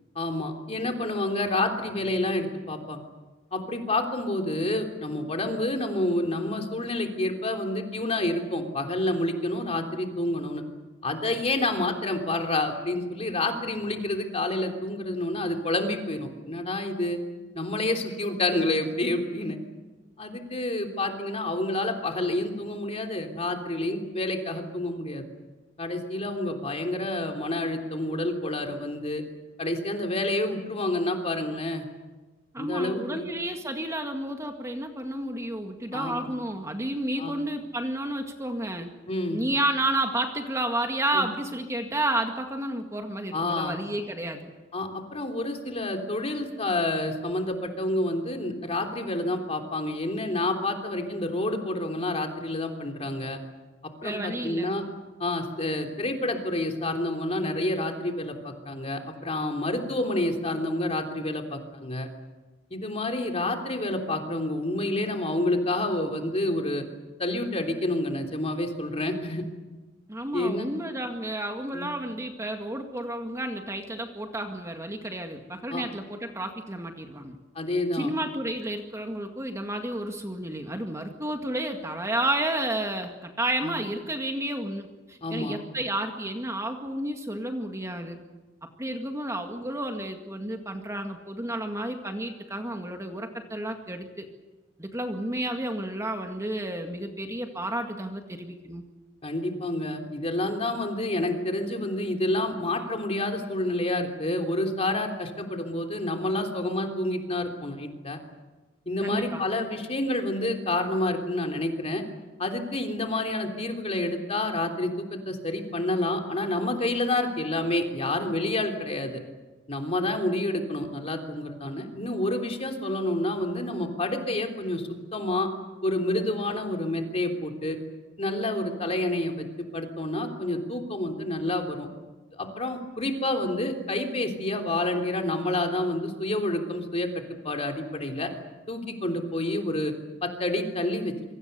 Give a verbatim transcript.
ஆமா. என்ன பண்ணுவாங்க, ராத்திரி வேலையெல்லாம் எடுத்து பார்ப்பாங்க. அப்படி பார்க்கும்போது, நம்ம உடம்பு நம்ம நம்ம சூழ்நிலைக்கு ஏற்ப வந்து டியூனா இருக்கும். பகல்ல முழிக்கணும், ராத்திரி தூங்கணும்னு. "அத ஏன் நான் மாத்துறேன் பார்றா" அப்படின்னு சொல்லி ராத்திரி முழிக்கிறது, காலையில தூங்குறதுன்னோன அது குழம்பி போயிரும். "என்னடா இது, நம்மளையே சுத்தி விட்டானுங்களே இப்படி" அப்படின்னு. அதுக்கு பார்த்தீங்கன்னா, அவங்களால பகல்லேயும் தூங்க முடியாது, ராத்திரியிலயும் வேலைக்காக தூங்க முடியாது. கடைசியில அவங்க பயங்கர மன அழுத்தம், உடல் கோளாறு வந்து, கடைசியா அந்த வேலையே விட்டுருவாங்கன்னா பாருங்களேன். அந்த ஆமா. அளவுக்கு உடல்நிலையே சரியில்லாதம்போது அப்புறம் என்ன பண்ண முடியும்? விட்டு தான் ஆமா. ஆகணும். அதையும் ஆ. மீகொண்டு பண்ணோம்னு வச்சுக்கோங்க, ம். "நீயா? நானா? பார்த்துக்கலாம் வாரியா?" ம். அப்படி சொல்லி கேட்டா, அது பக்கம் தான் நம்ம போற மாரி ஆ. இருக்கும். வேற வழியே கிடையாது. அ அப்புறம் ஒரு சில தொழில் ச சம்மந்தப்பட்டவங்க வந்து ராத்திரி வேல தான் பார்ப்பாங்க. என்ன நான் பார்த்த வரைக்கும் இந்த ரோடு போடுறவங்கலாம் ராத்திரியில தான் பண்றாங்க. வேற அப்புறம் வழி இல்ல. பார்த்தீங்கன்னா, ஆ தி திரைப்படத் துறைய சார்ந்தவங்கலாம் நெறைய ராத்திரி வேல பார்க்குறாங்க. அப்புறம் மருத்துவமனைய சார்ந்தவங்க ராத்திரி வேல பார்க்குறாங்க. இது மாரி ராத்திரி வேல பார்க்குறவங்க உண்மையிலேயே நம்ம அவங்களுக்காக வ வந்து ஒரு சல்யூட் அடிக்கணுங்க நிஜமாவே சொல்றேன். ஆமா, ஏன்னா உண்மைதாங்க. ம். அவங்கலாம் வந்து இப்ப ரோடு போடுறவங்க அந்த டயத்துல தான் போட்டாகணும். வேற வழி கிடையாது. பகல் ஆ நேரத்துல போட்டா டிராஃபிக்ல மாட்டிருவாங்க. அதேதான். சினிமா துறையில இருக்கிறவங்களுக்கும் இந்த மாதிரி ஒரு சூழ்நிலை. அதுவும் மருத்துவத்துறை தலையாய கட்டாயமா ம். இருக்க வேண்டிய ஒண்ணு. ஏன்னா ஆமா. எப்ப யாருக்கு என்ன ஆகும்னே சொல்ல முடியாது. அப்படி இருக்கும்போது அவங்களும் அந்த இதுக்கு வந்து பண்றாங்க. பொதுநலம் மாரி பண்ணிட்டு இருக்காங்க. அவங்களோட உறக்கத்தெல்லாம் கெடுத்து. இதுக்கெல்லாம் உண்மையாவே அவங்களலாம் வந்து மிகப்பெரிய பாராட்டு தாங்க தெரிவிக்கணும். கண்டிப்பாங்க. இதெல்லாம் தான் வந்து எனக்கு தெரிஞ்சு வந்து இதெல்லாம் மாற்ற முடியாத சூழ்நிலையா இருக்கு. ஒரு சாரார் கஷ்டப்படும்போது, நம்மலாம் சுகமா தூங்கிட்டு தான் இருப்போம் நைட்ல. இந்த மாரி கண்டிப்பா. பல விஷயங்கள் வந்து காரணமா இருக்குன்னு நான் நெனைக்கிறேன். அதுக்கு இந்த மாரியான தீர்வுகள எடுத்தா ராத்திரி தூக்கத்த சரி பண்ணலாம். ஆனா நம்ம கையில தான் இருக்கு எல்லாமே. யாரும் வெளியாள் கிடையாது. நம்ம தான் முடிவு எடுக்கணும் நல்லா தூங்குறதான்னு. இன்னும் ஒரு விஷயம் சொல்லணும்னா வந்து நம்ம படுக்கைய கொஞ்சம் சுத்தமா, ஒரு மிருதுவான ஒரு மெத்தைய போட்டு, நல்ல ஒரு தலையணைய வச்சு படுத்தோம்னா, கொஞ்சம் தூக்கம் வந்து நல்லா வரும். அப்புறம் குறிப்பா வந்து கைபேசிய வாலண்டியரா நம்மளா தான் வந்து சுய ஒழுக்கம், சுய கட்டுப்பாடு அடிப்படையில தூக்கி கொண்டு போயி ஒரு பத்து அடி தள்ளி வச்சுட்டு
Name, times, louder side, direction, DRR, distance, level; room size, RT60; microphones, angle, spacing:
voice 1, 0.2-3.0 3.5-10.6 11.0-17.2 17.5-19.6 20.2-25.3 25.8-29.2 29.6-31.9 32.6-33.2 35.9-36.3 37.2-37.3 39.1-39.4 41.1-41.3 43.3-43.8 44.7-53.4 54.0-54.8 55.2-62.1 62.7-66.9 67.2-69.5 70.3-70.7 71.7-71.9 75.7-75.8 77.6-78.1 83.6-83.7 85.2-85.6 99.2-108.2 108.9-112.0 112.4-119.2 119.7-125.5 125.8-127.8 128.2-131.9 132.3-137.1 137.4-138.3 138.7-139.9 140.2-141.1, left 1 dB, 35° left, 4 dB, 3.3 m, -28 dB
voice 2, 32.5-38.9 39.3-44.5 54.0-54.7 70.1-77.4 77.9-88.2 88.8-94.3 94.8-98.8 109.0-109.4, right 1 dB, 15° right, 4 dB, 2.0 m, -31 dB
26.5 x 24.0 x 6.9 m, 1.2 s
head